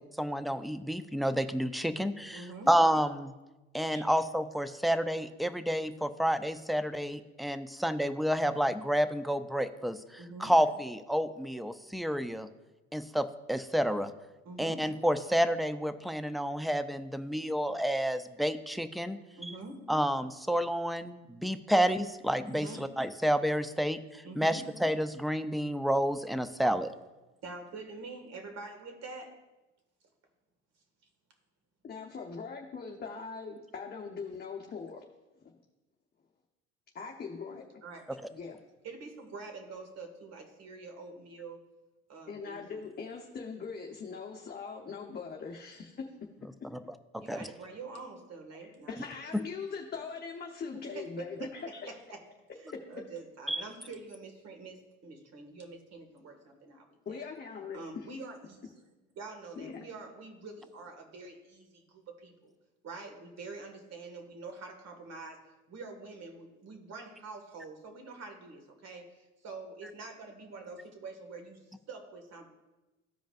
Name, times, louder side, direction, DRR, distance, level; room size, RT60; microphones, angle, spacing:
voice 1, 0.2-2.4 2.7-3.3 3.7-10.0 10.4-12.5 12.9-14.1 14.6-19.2 19.9-26.9 46.7-46.8 47.1-47.5 53.5-53.6, equal, ahead, 11 dB, 0.5 m, -29 dB
voice 2, 2.2-2.7 3.8-4.0 10.2-10.5 14.4-14.9 19.3-19.8 22.5-22.9 24.2-24.6 27.4-29.4 37.8-38.2 38.8-41.6 42.1-42.8 47.2-49.0 50.7-52.3 52.5-57.2 57.7-58.9 59.2-62.5 62.8-72.5, right 3 dB, 55° right, 4 dB, 1.9 m, -46 dB
voice 3, 31.8-35.0 35.5-35.6 36.9-37.6 38.3-38.6 42.3-46.1 46.6-46.7 48.6-51.9 57.1-58.1 59.6-59.8, left 5 dB, 30° left, 0 dB, 0.9 m, -41 dB
15.0 x 5.1 x 2.6 m, 1.1 s
supercardioid pair, 75°, 32 cm